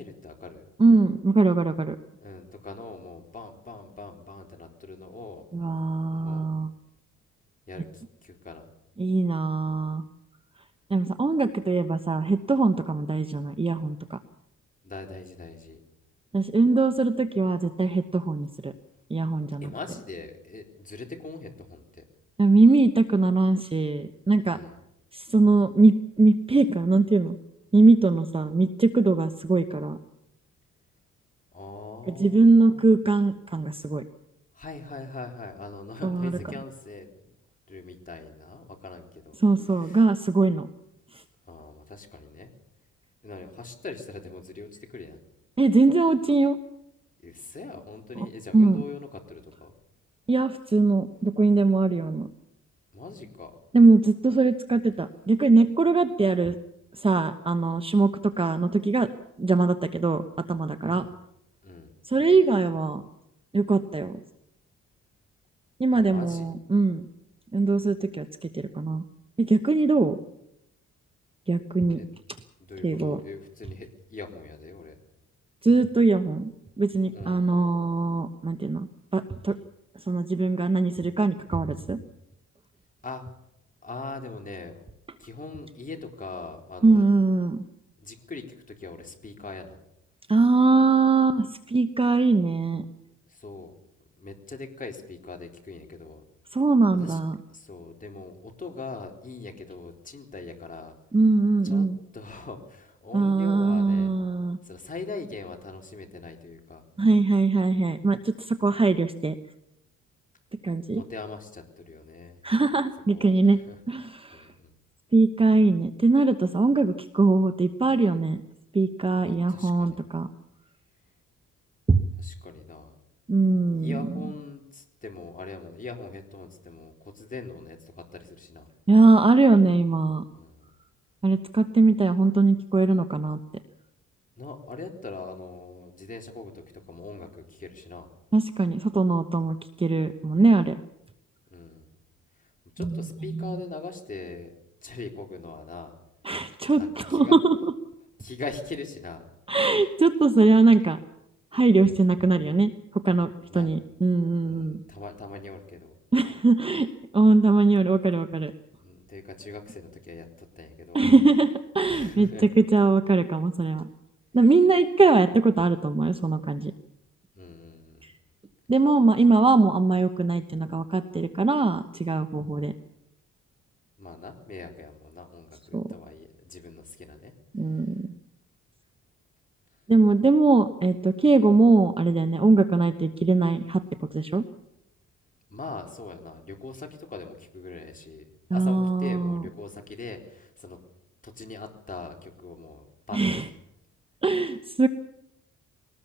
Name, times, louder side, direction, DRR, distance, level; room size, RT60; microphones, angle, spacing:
voice 1, 0.0-0.7 2.2-5.4 6.2-6.5 7.7-8.7 14.8-15.8 19.6-22.0 24.5-24.7 31.5-32.9 34.5-37.3 37.7-39.4 39.8-40.0 41.5-42.5 43.2-45.2 47.2-49.7 52.9-53.5 60.8-61.1 61.6-61.9 65.9-66.5 72.0-72.1 72.7-75.0 77.1-77.5 83.0-83.2 83.8-84.8 85.2-87.0 88.0-89.8 93.3-93.7 94.2-96.2 96.9-97.2 97.5-100.9 101.6-101.8 102.1-104.1 104.6-106.8 110.9-112.4 113.1-113.8 114.3-114.7 119.2-120.0 122.2-122.9 123.8-128.7 130.3-130.7 134.4-138.1 141.5-141.9 142.4-142.5 142.8-144.5 144.8-145.9 146.7-147.4 148.2-149.3 153.5-153.7 154.5-155.9 158.8-161.1 161.8-162.5 167.3-168.0 174.0-177.3 177.6-177.9 185.5-190.8 191.2-193.4, left 3 dB, 25° left, 4 dB, 4.1 m, -41 dB
voice 2, 0.8-2.0 5.5-6.7 9.0-10.0 10.9-14.2 16.3-18.7 19.1-19.7 22.4-24.6 25.1-27.3 27.7-30.0 32.1-34.0 36.0-36.3 39.4-40.7 41.1-41.2 45.6-46.6 48.2-48.3 48.5-48.8 50.3-52.3 53.7-56.5 57.0-59.1 59.4-60.2 60.5-61.0 62.0-63.0 63.5-64.2 65.8-67.1 67.5-69.0 69.4-70.2 71.5-72.0 72.8-73.2 75.6-76.5 76.8-78.9 79.1-79.6 80.1-82.0 86.8-87.6 90.3-92.8 96.5-97.4 101.1-102.0 103.1-104.6 107.0-109.3 110.6-111.0 112.4-113.6 113.9-114.5 115.1-118.4 118.7-120.3 121.9-122.0 123.3-124.1 128.9-130.2 131.2-133.4 138.3-140.8 142.8-143.5 146.2-147.7 149.5-151.0 151.5-154.8 156.1-156.9 157.1-158.5 160.9-162.3 162.6-163.8 164.3-166.7 168.0-168.1 168.7-172.7 175.7-175.9 177.5-178.1 179.9-183.8 184.1-184.4 188.5-189.4 193.1-193.5 194.2-194.9, right 3 dB, 20° right, 9 dB, 1.1 m, -21 dB
23.0 x 19.0 x 7.3 m, 0.81 s
cardioid pair, 90°, 30 cm